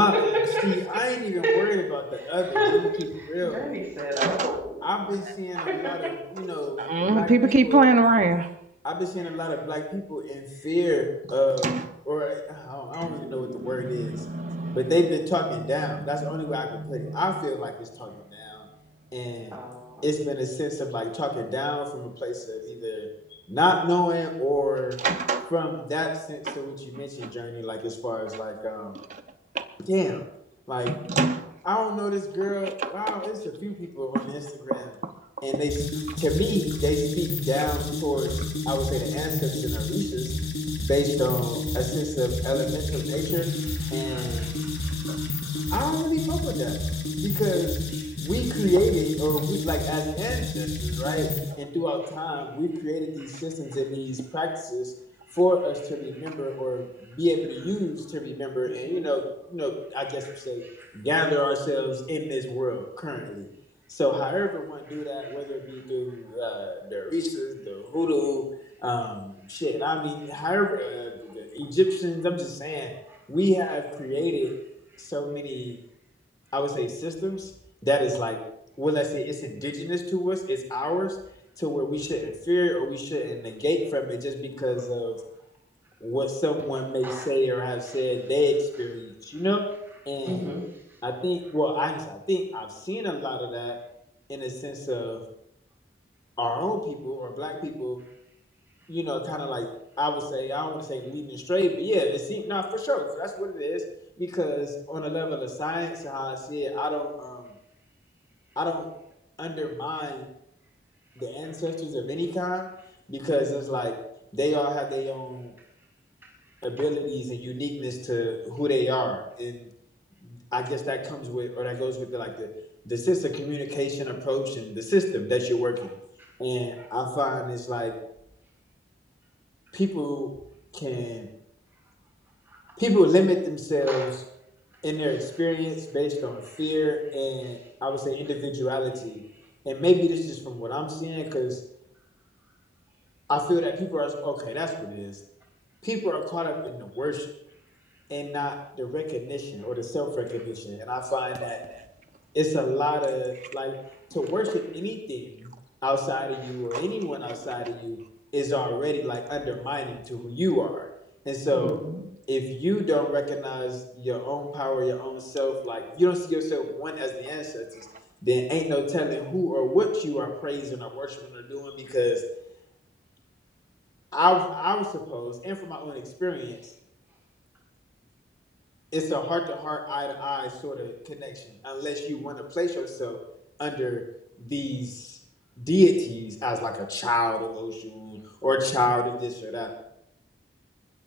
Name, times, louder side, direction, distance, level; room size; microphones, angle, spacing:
voice 1, 0.1-0.8 1.4-1.7 2.5-4.9 5.7-6.1 19.5-20.0 44.0-45.6 58.7-59.1 60.8-60.9 65.0-65.3 87.0-87.2 90.2-90.6 133.9-134.0 161.6-161.7, equal, 15° right, 5.9 m, -29 dB
voice 2, 0.6-2.9 3.3-3.6 4.8-7.9 8.8-11.7 12.1-14.2 14.7-18.7 19.1-19.6 20.0-25.0 25.5-29.0 29.9-30.2 30.7-30.9 31.6-34.9 35.4-35.9 36.2-40.3 40.8-43.5 43.9-44.5 45.7-46.7 47.2-47.8 48.2-51.3 51.6-54.9 55.4-60.6 60.9-63.5 63.9-68.4 68.8-72.9 73.3-74.5 75.0-75.8 76.5-77.5 77.8-78.4 78.8-81.2 81.6-85.2 86.0-89.6 90.1-90.5 91.0-93.8 94.3-95.2 96.4-98.0 98.9-99.7 100.0-103.8 104.2-107.5 108.6-108.9 109.4-110.3 111.2-112.7 113.1-113.9 114.3-115.5 116.6-119.7 120.2-122.5 122.9-125.9 126.4-127.9 129.7-130.3 130.7-131.3 132.8-134.2 134.8-139.2 139.6-141.6 143.3-145.2 145.8-147.3 148.1-151.6 152.3-153.7 154.1-155.5 155.8-158.0 158.3-160.9 161.3-161.8 162.3-167.9 168.2-172.2 174.1-176.7 178.9-183.2 183.6-184.0 184.4-185.2 185.6-189.7, left 1 dB, 20° left, 2.0 m, -28 dB
voice 3, 4.0-4.6 5.6-5.7 6.8-8.5 11.6-11.8 12.9-15.0 15.9-16.4 16.7-17.2 25.0-25.4 26.5-26.6 27.2-27.3 29.5-29.6 30.9-31.5 32.6-33.3 34.1-34.2 34.7-34.8 35.5-35.6 45.1-45.2 45.7-45.8 151.4-151.5 156.7-156.8 157.3-157.4 161.5-162.1, right 3 dB, 45° right, 1.0 m, -25 dB
sound 1, 35.7-51.5, left 2 dB, 65° left, 4.5 m, -30 dB
24.0 x 20.5 x 2.7 m
head